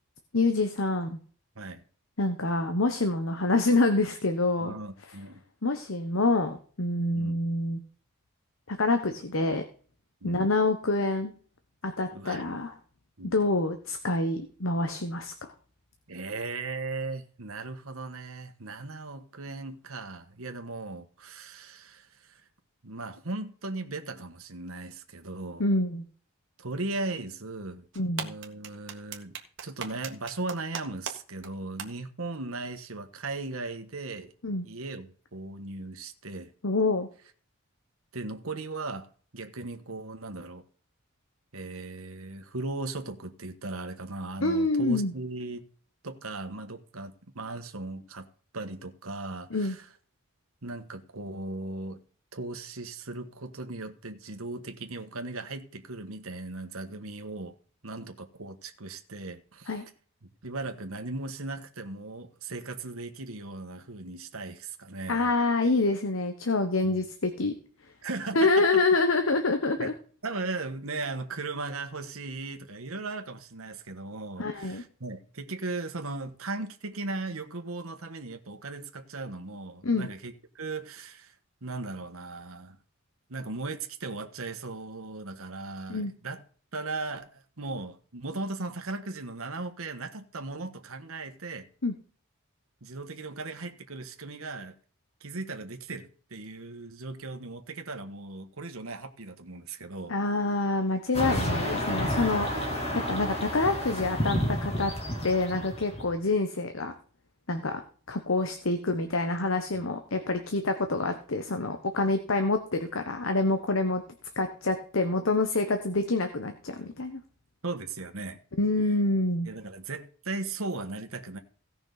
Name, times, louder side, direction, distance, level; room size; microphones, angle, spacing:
voice 1, 0.3-1.2 2.2-4.8 5.6-7.8 8.7-9.6 10.2-11.3 11.8-12.7 13.3-15.5 25.6-26.0 28.0-28.3 34.4-34.6 36.6-37.1 44.4-45.1 49.5-49.8 59.7-59.8 65.1-67.5 68.3-69.9 74.4-74.8 79.8-80.1 85.9-86.1 91.8-91.9 100.1-102.5 103.1-104.9 105.2-106.9 107.5-107.8 108.1-114.0 114.4-117.2 118.6-119.5, left 2 dB, 65° left, 1.1 m, -26 dB
voice 2, 4.6-5.4 7.1-7.4 10.2-10.4 12.1-12.4 13.2-13.3 16.1-22.4 22.8-25.6 26.6-27.9 28.2-29.3 29.6-34.3 34.6-36.5 38.1-39.1 39.3-40.6 41.5-45.6 46.0-48.3 48.5-49.8 50.6-52.0 52.3-57.5 57.8-59.8 60.4-65.3 66.8-67.0 68.0-68.8 69.8-69.9 70.2-81.3 81.6-82.8 83.3-86.4 86.7-91.6 92.8-94.7 95.2-100.1 102.3-102.5 109.7-109.9 117.6-118.4 119.5-121.4, right 3 dB, 75° right, 1.5 m, -37 dB
sound 1, 27.9-31.1 31.4-31.5 31.8-31.9, right 7 dB, 55° right, 1.5 m, -36 dB
sound 2, 101.1-106.2, equal, 30° left, 2.6 m, -30 dB
17.0 x 6.0 x 4.0 m
head